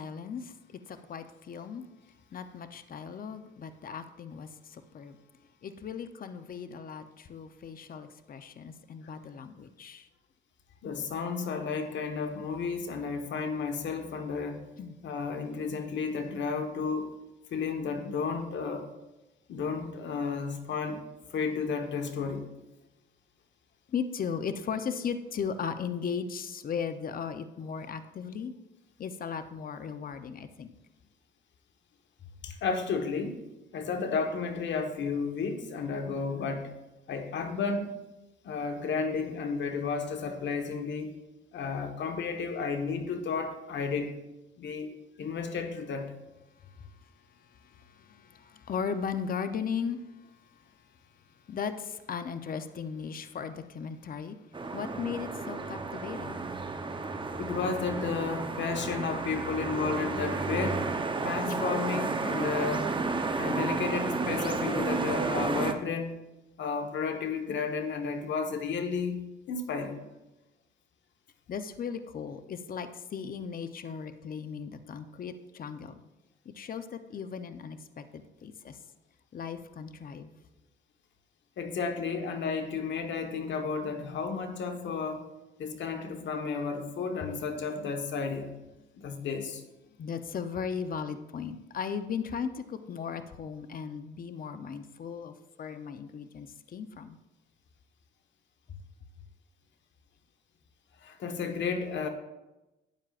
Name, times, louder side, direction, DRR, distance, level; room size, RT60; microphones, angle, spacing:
voice 1, 0.0-1.8 2.3-5.2 5.6-10.1 14.8-15.0 23.9-28.5 29.0-30.7 46.6-50.8 51.5-54.4 54.7-56.4 61.5-61.8 71.5-76.0 76.5-78.8 79.3-80.3 90.0-97.2 98.7-98.8, left 6 dB, 45° left, 10 dB, 0.7 m, -37 dB
voice 2, 10.8-14.6 15.0-17.1 17.5-18.9 19.5-21.0 21.3-22.4 32.4-33.4 33.7-36.7 37.1-38.0 38.4-41.2 41.5-44.2 44.6-44.9 45.2-46.1 57.4-60.9 61.2-62.9 63.4-66.2 66.6-70.1 81.6-85.2 85.6-88.5 88.9-89.6 101.0-102.1, left 5 dB, 65° left, 5 dB, 1.4 m, -32 dB
sound 1, 54.5-65.7, right 3 dB, 25° right, 0.8 m, -32 dB
12.5 x 9.1 x 2.5 m, 1.0 s
cardioid pair, 90°, 20 cm